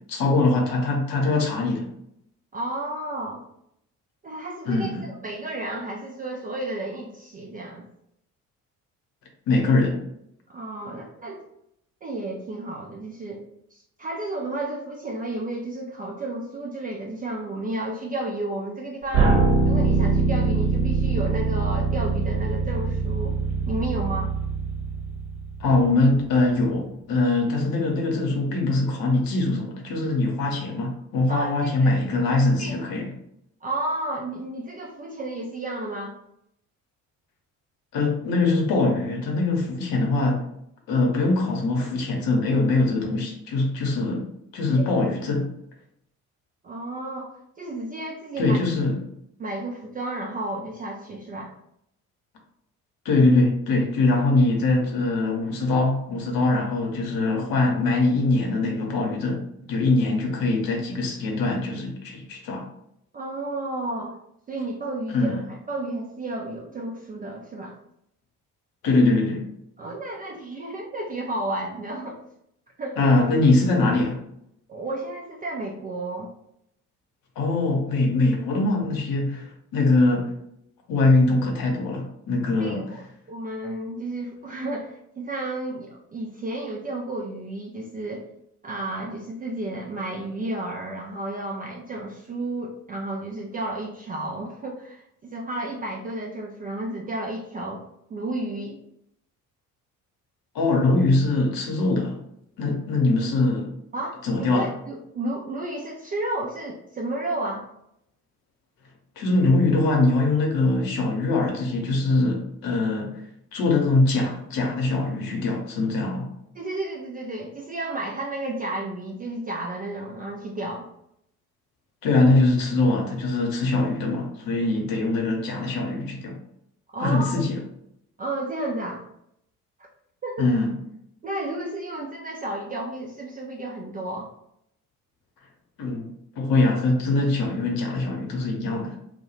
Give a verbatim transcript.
超过的话，他他他就要查你的。哦，那他是不是类似嗯，每个人，还是说所有的人一起这样子？每个人。哦，那那那也挺好的，就是他这种的话，就浮潜的话，有没有就是考证书之类的？就像我们要去钓鱼，我们这个地方，如果你想去钓鱼，你就必须有那个钓鱼的那个证书，你们有吗？啊，我们呃有呃，但是那个那个证书并不是考你技术什么的，就是你花钱嘛，我花花钱买一个 license 就可以了。哦，你你这个浮潜的也是一样的吗？呃，那个就是鲍鱼，它那个浮潜的话，呃，不用考什么浮潜证，没有没有这个东西，就是就是就是鲍鱼证。哦，就是直接自己对，买就是买一个服装，然后就下去是吧？对对对对，就然后你再呃五十刀五十刀，然后就是换买你一年的那个鲍鱼证，就一年就可以在几个时间段就是去去抓。哦，所以你报鱼证嗯，还报鱼还是要有证书的是吧？对对对对对。哦，那那挺那挺好玩的。啊，那你是在哪里啊？我现在是在美国。哦，美美国的话，那些那个户外运动可太多了。那个，对，我我们就是平常有以前有钓过鱼，就是啊、就是自己买鱼饵，然后要买证书，然后就是钓了一条，就是花了一百多的证书，然后只钓了一条鲈鱼。哦，龙鱼是吃肉的，那那你们是啊，怎么钓的？鲈鲈鲈鱼是吃肉，是什么肉啊？就是鲈鱼的话，你要用那个小鱼饵这些，就是呃做的那种假假的小鱼去钓，是不是这样吗？对对对对对对对，就是要买它那个甲鱼，就是假的那种，然后去钓。对啊，那就是吃肉啊，它就是吃小鱼的嘛，所以你得用那个假的小鱼去钓，会很刺哦激的。哦，这样子啊。嗯，那如果是用真的小鱼钓，会是不是会钓很多？嗯，不会呀、这真的小鱼和假的小鱼都是一样的。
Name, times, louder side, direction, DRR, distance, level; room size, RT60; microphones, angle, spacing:
voice 1, 0.1-1.9 4.6-5.0 9.5-10.0 25.6-33.1 37.9-40.4 40.9-44.2 44.5-45.5 48.4-49.0 53.0-59.4 59.7-62.7 65.1-65.4 68.8-69.5 73.0-74.2 77.4-80.3 80.9-83.1 100.5-102.2 102.6-103.7 104.2-104.7 109.2-113.1 113.5-116.3 122.0-126.4 127.0-127.6 130.4-130.7 135.8-136.1 136.4-138.9, left 2 dB, 50° left, 1 dB, 0.8 m, -22 dB
voice 2, 2.5-3.4 4.2-7.8 10.5-11.4 12.0-13.4 13.7-19.3 19.6-23.4 23.7-24.3 31.3-32.0 32.6-32.7 33.6-36.1 44.7-44.9 46.6-48.6 49.4-51.5 63.1-64.2 64.5-67.8 69.8-72.2 72.8-73.0 74.7-76.3 82.6-83.0 83.3-88.3 88.6-97.8 98.1-98.8 103.9-107.7 116.6-120.9 126.9-127.5 128.2-129.0 130.2-130.5 131.2-134.3, right 2 dB, 20° right, -1 dB, 0.3 m, -32 dB
sound 1, 19.1-26.1, right 4 dB, 60° right, 0.8 m, -23 dB
2.2 x 2.1 x 2.9 m, 0.75 s
figure-of-eight pair, 50°, 44 cm